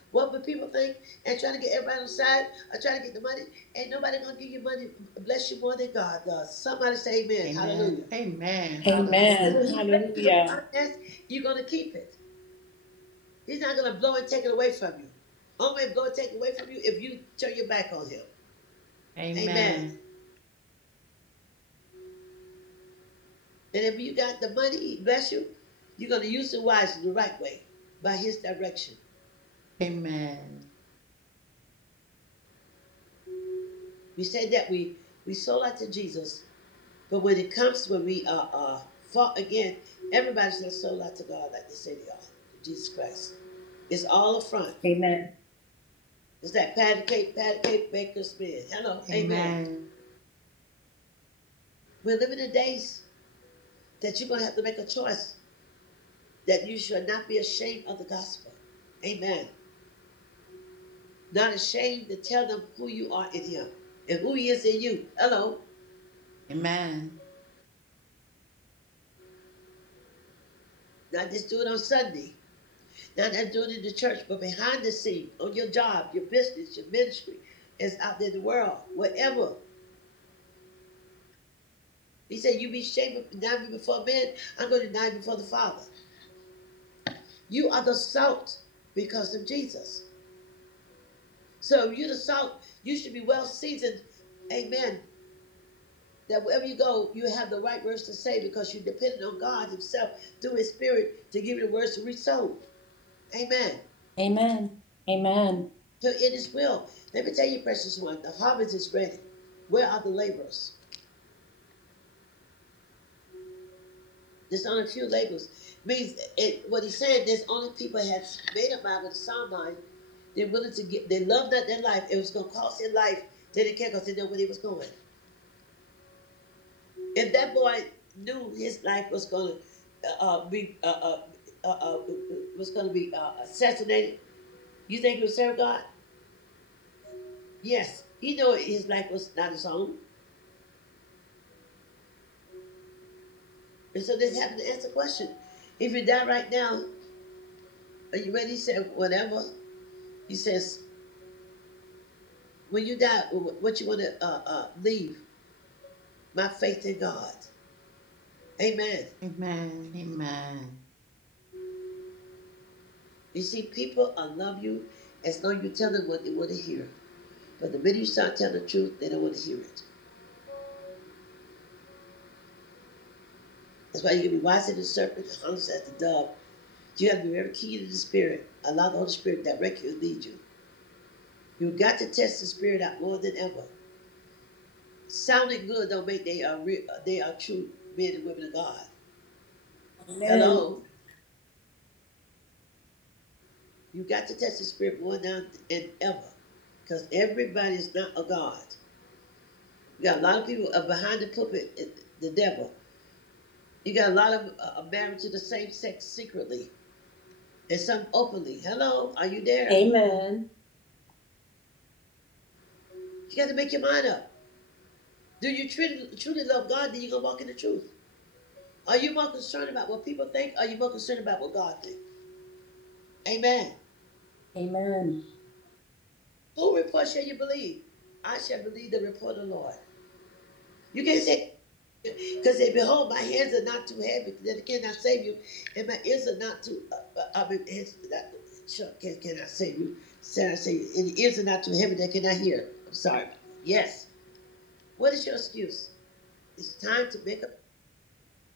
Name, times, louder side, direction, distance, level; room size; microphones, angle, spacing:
voice 1, 0.1-0.9 1.2-2.4 2.8-3.4 3.7-4.3 4.6-4.9 5.3-8.0 9.4-10.9 11.3-11.8 13.5-14.9 15.6-17.1 17.4-18.2 19.4-19.8 23.7-25.4 26.0-27.5 28.0-28.9 33.3-33.6 34.2-34.9 35.3-36.3 37.1-38.8 39.1-39.7 40.0-41.5 41.9-42.0 42.6-43.3 43.9-44.7 46.5-49.5 52.0-52.9 54.0-55.3 56.5-57.8 58.1-58.2 59.0-59.4 61.3-63.7 64.1-65.5 71.1-72.2 73.2-76.0 76.3-76.5 76.9-77.1 77.8-79.5 82.3-83.1 83.4-84.3 84.6-85.7 87.5-88.3 89.0-89.8 91.6-92.5 92.9-93.9 94.5-94.9 96.3-98.7 99.0-99.7 99.9-100.1 100.4-101.0 101.3-102.5 103.3-103.7 106.0-106.8 107.1-109.1 109.7-110.7 114.5-115.4 115.9-116.1 116.4-118.2 118.5-119.7 120.4-123.1 123.6-124.9 127.0-127.8 128.2-129.5 130.0-131.2 131.6-133.3 133.6-134.1 134.9-135.8 137.6-137.9 138.2-139.9 143.9-145.3 145.8-146.9 148.1-149.5 150.3-150.8 152.7-155.1 156.4-157.3 158.6-159.0 163.3-164.8 165.2-166.8 167.6-169.6 170.5-170.6 174.0-175.1 175.4-176.2 177.0-178.4 178.6-180.3 181.6-183.5 185.1-187.7 188.0-188.7 190.3-190.7 193.9-195.4 195.7-196.1 196.9-198.5 200.0-201.8 202.2-202.7 203.9-206.6 207.7-209.8 213.4-214.2 215.4-217.3 217.6-217.8 218.9-220.0 220.3-221.7 223.3-223.7 226.6-227.7 228.2-229.7 230.9-231.4 232.0-235.3 235.8-237.8 238.1-238.2 238.7-239.9 240.3-242.6 242.9-243.2 243.7-243.9 245.0-245.9 246.6-247.4, left 2 dB, 60° left, 1.3 m, -27 dB
voice 2, 7.4-9.6 19.2-19.9 29.8-30.6 49.1-49.8 66.5-67.2 159.2-160.8, right 2 dB, 45° right, 1.7 m, -32 dB
voice 3, 8.8-10.5 44.8-45.3 104.2-104.7 105.1-105.6 190.1-190.6 209.7-210.4 224.5-225.2, left 2 dB, 30° left, 0.8 m, -24 dB
14.5 x 6.8 x 6.2 m
head